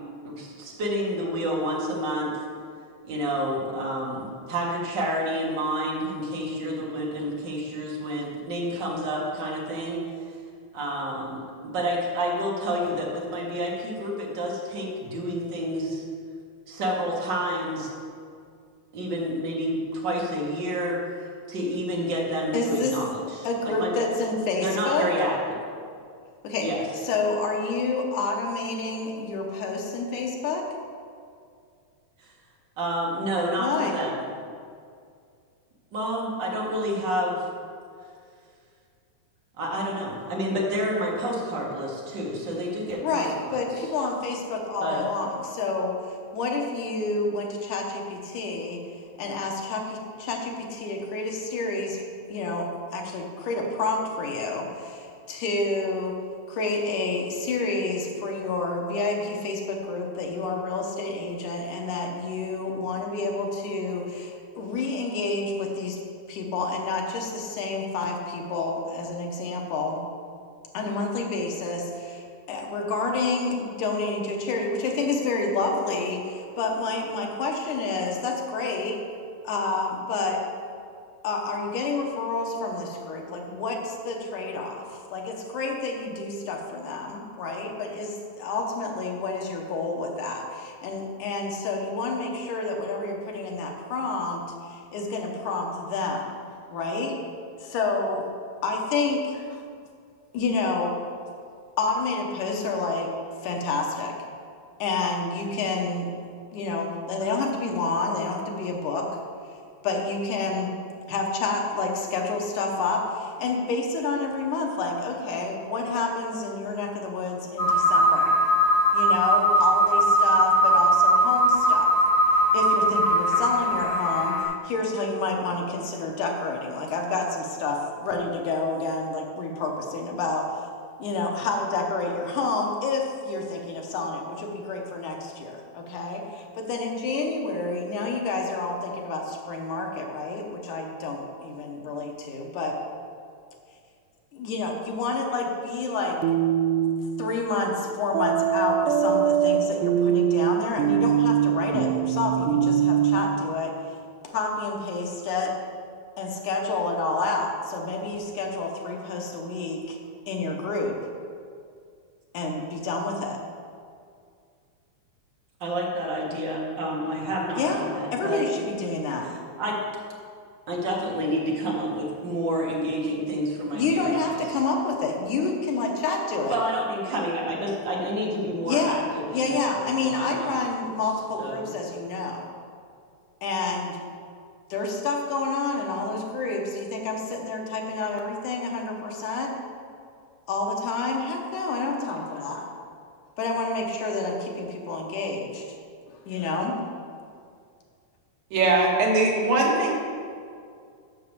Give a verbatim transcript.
spinning the wheel once a month, you know, um, having charity in mind in case you're the wind, in case yours wind, name comes up kind of thing. Um, but I, I will tell you that with my V I P group, it does take doing things several times, even maybe twice a year, to even get them Is to acknowledge. Is this a group like, that's in Facebook? They're not very active. Okay, yes. So are you automating your posts in Facebook? Um, no, not Why? for them. Well, I don't really have, I, I don't know. I mean, but they're in my postcard list too, so they do get... Right, but people on Facebook all day long. So what if you went to ChatGPT and asked ChatGPT to create a series, you know, actually create a prompt for you to create a series for your V I P Facebook group that you are a real estate agent and that you want to be able to re-engage with these people and not just the same five people, as an example, on a monthly basis regarding donating to a charity, which I think is very lovely. But my, my question is, that's great, uh, but Uh, are you getting referrals from this group? Like, what's the trade-off? Like, it's great that you do stuff for them, right? But is ultimately, what is your goal with that? And and so you want to make sure that whatever you're putting in that prompt is going to prompt them, right? So I think, you know, automated posts are like fantastic, and you can, you know, they don't have to be long, they don't have to be a book, but you can have chat, like schedule stuff up and base it on every month. Like, okay, what happens in your neck of the woods in December? You know, holiday stuff, but also home stuff. If you're thinking of selling your home, here's how you might want to consider decorating. Like, I've got some stuff ready to go again, like repurposing about, you know, how to decorate your home if you're thinking of selling it, which would be great for next year. Okay, but then in January, now you guys are all thinking about spring market, right? Which I don't even relate to, but you know, you want to like be like three months, four months out with some of the things that you're putting down there, and you don't have to write it yourself. You can just have chat do it, copy and paste it, and schedule it all out. So maybe you schedule three posts a week in your group and be done with it. I like that idea. Um, I have not. Yeah, everybody should be doing that. I, I definitely need to come up with more engaging things for my. You don't have to come up with it. You can let chat do it. Well, I don't mean coming up. I just I, I need to be more. Yeah, active. yeah, yeah. I mean, I run multiple so. groups, as you know, and there's stuff going on in all those groups. You think I'm sitting there typing out everything one hundred percent all the time? Heck no, I don't have time for that. But I want to make sure that I'm keeping people engaged, you know? Yeah, and the one thing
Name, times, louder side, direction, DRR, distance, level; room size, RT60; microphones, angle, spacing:
voice 1, 0.2-2.3 3.0-10.0 10.7-16.0 16.7-17.9 18.9-23.9 24.6-25.6 26.6-26.8 32.2-32.3 32.8-34.2 35.9-37.5 39.6-43.6 44.8-45.0 165.6-168.4 169.2-169.8 170.7-174.4 176.5-180.6 181.4-181.7, equal, 45° right, -3 dB, 1.7 m, -29 dB
voice 2, 22.5-23.0 23.4-25.1 26.4-26.7 27.0-30.7 33.6-33.9 43.0-48.8 49.2-52.0 52.3-56.2 56.5-66.0 66.3-70.0 70.7-79.0 79.4-80.4 81.2-96.2 96.7-97.2 97.6-98.3 98.6-99.6 100.3-101.0 101.8-103.1 103.4-104.1 104.8-106.2 106.5-109.1 109.8-110.8 111.1-118.3 118.9-122.0 122.5-130.5 131.0-142.8 144.3-146.2 147.2-153.7 154.2-155.5 156.2-160.0 160.3-161.0 162.3-163.4 167.5-169.3 173.7-176.6 178.7-179.0 179.3-182.5 183.4-184.0 184.7-189.5 190.5-192.7 193.4-195.7 196.1-196.8, left 3 dB, 90° left, 1 dB, 2.4 m, -29 dB
sound 1, 117.6-124.5, equal, 65° left, 2.5 m, -20 dB
sound 2, 146.2-147.0 148.1-153.2, right 10 dB, 90° right, 2.1 m, -22 dB
voice 3, 198.5-199.9, right 2 dB, 75° right, -1 dB, 2.7 m, -21 dB
6.5 x 5.9 x 7.1 m, 2.2 s
omnidirectional pair, 3.5 m